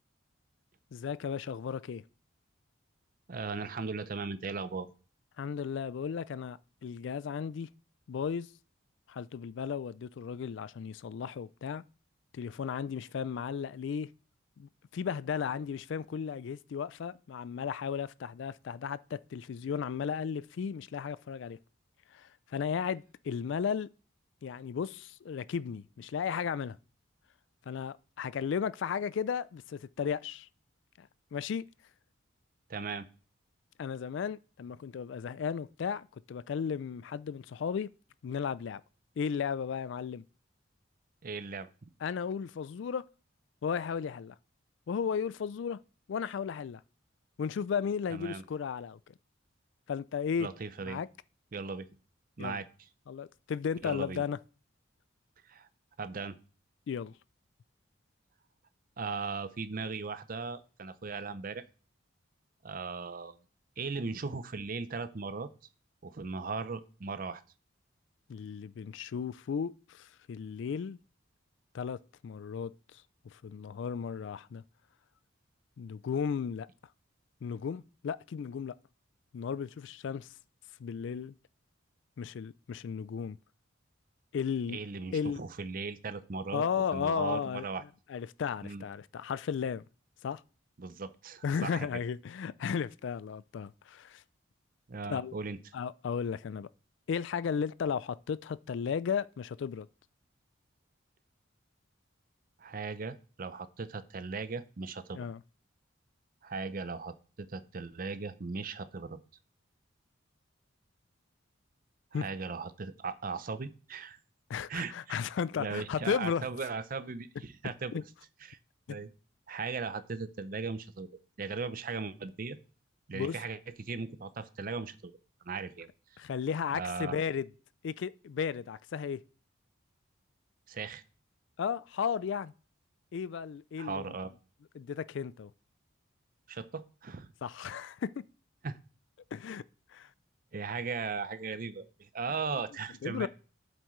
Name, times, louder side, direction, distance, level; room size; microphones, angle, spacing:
voice 1, 0.9-2.0 5.4-7.7 8.1-8.5 9.1-11.8 12.3-14.1 14.6-21.6 22.1-23.9 24.4-26.8 27.7-30.5 31.0-31.6 33.8-37.9 38.2-38.8 39.2-40.2 42.0-43.0 43.6-44.4 44.9-45.8 46.1-46.8 47.4-49.1 49.9-50.5 50.8-51.1 52.4-52.6 53.1-54.4 56.9-57.1 68.3-71.0 71.7-74.6 75.8-76.7 77.4-78.8 79.3-80.3 80.8-81.3 82.2-83.4 84.3-84.8 85.1-85.4 86.5-87.7 88.1-89.8 90.2-90.4 91.4-94.2 95.1-95.3 95.7-96.7 97.1-99.9 105.1-105.4 112.1-112.3 114.5-116.5 117.9-118.0 118.9-119.0 123.1-123.4 126.2-127.5 127.8-129.2 131.6-132.5 133.1-134.1 134.7-135.5 137.4-138.2 139.3-139.6 139.9-140.1 142.5-142.6 143.0-143.3, left 7 dB, 65° left, 0.3 m, -35 dB
voice 2, 3.3-4.9 32.7-33.1 41.2-41.9 48.1-48.4 50.4-51.0 51.5-51.9 52.4-52.7 53.8-54.2 55.5-55.7 56.0-56.4 59.0-61.6 62.6-63.4 63.8-65.5 66.0-67.4 84.7-86.6 86.9-87.8 88.6-88.8 90.8-92.0 94.9-95.6 102.6-105.3 106.4-109.2 112.1-114.2 114.7-115.2 115.6-118.0 118.4-118.6 118.9-119.1 119.5-121.1 121.4-122.6 123.1-125.1 125.5-125.9 126.7-127.2 130.7-131.0 133.8-134.3 136.5-137.3 138.6-138.8 140.5-143.3, right 4 dB, 45° right, 0.6 m, -38 dB
8.2 x 7.8 x 3.1 m
head